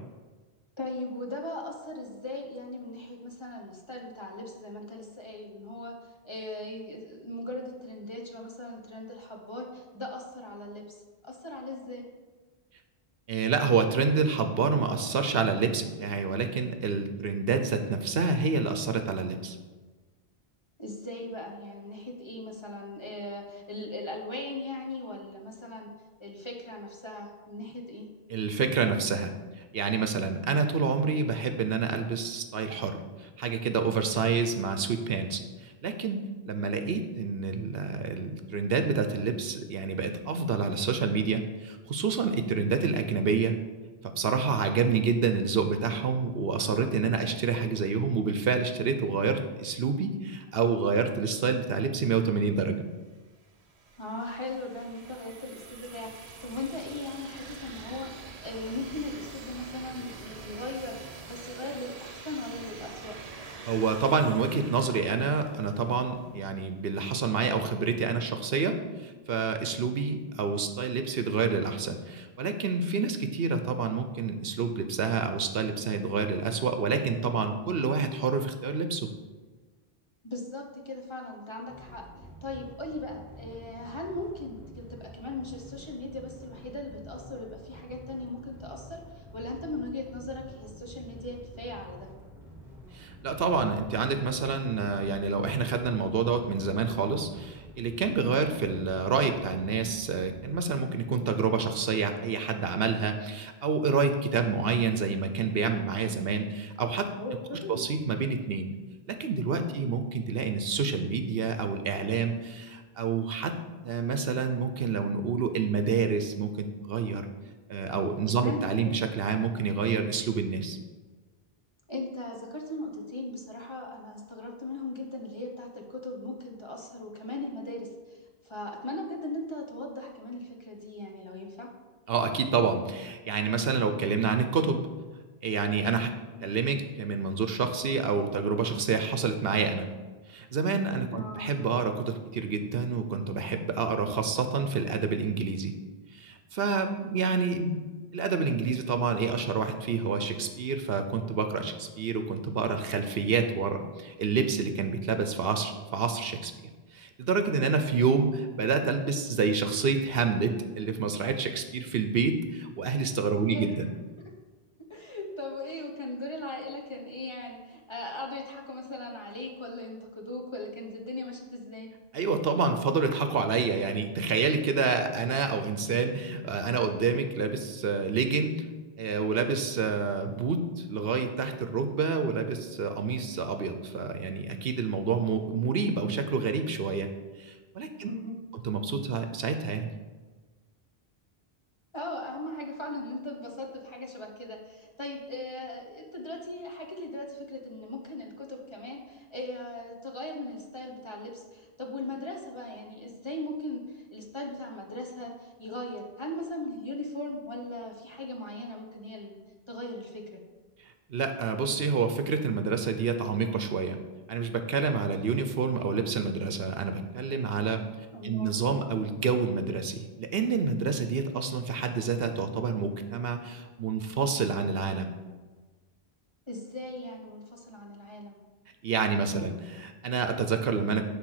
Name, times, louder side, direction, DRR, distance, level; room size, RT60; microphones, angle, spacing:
voice 1, 0.8-11.0 11.2-12.0 20.8-25.9 26.2-28.1 54.0-63.2 80.2-92.1 107.2-107.8 109.7-110.0 118.3-119.0 121.9-131.7 141.0-141.5 163.4-163.8 164.8-171.9 188.0-188.4 191.9-209.4 209.7-210.4 218.1-218.5 226.5-228.4, left 2 dB, 30° left, 0 dB, 1.1 m, -38 dB
voice 2, 13.3-19.6 28.3-43.5 44.0-52.8 63.6-79.1 92.9-107.1 107.7-108.7 109.1-113.5 113.8-117.3 117.7-120.8 132.1-134.8 135.4-136.1 136.4-139.9 140.3-145.7 146.1-147.8 148.1-156.5 156.9-163.9 172.1-178.7 179.0-187.1 187.4-188.1 188.6-189.9 211.1-214.0 214.3-217.8 218.2-225.1 228.8-231.0, right 5 dB, 70° right, 7 dB, 0.9 m, -28 dB
sound 1, 52.9-66.7, right 4 dB, 45° right, 0.7 m, -46 dB
sound 2, 81.7-100.6, equal, ahead, 1.7 m, -48 dB
10.0 x 3.4 x 6.5 m, 1.3 s
omnidirectional pair, 1.1 m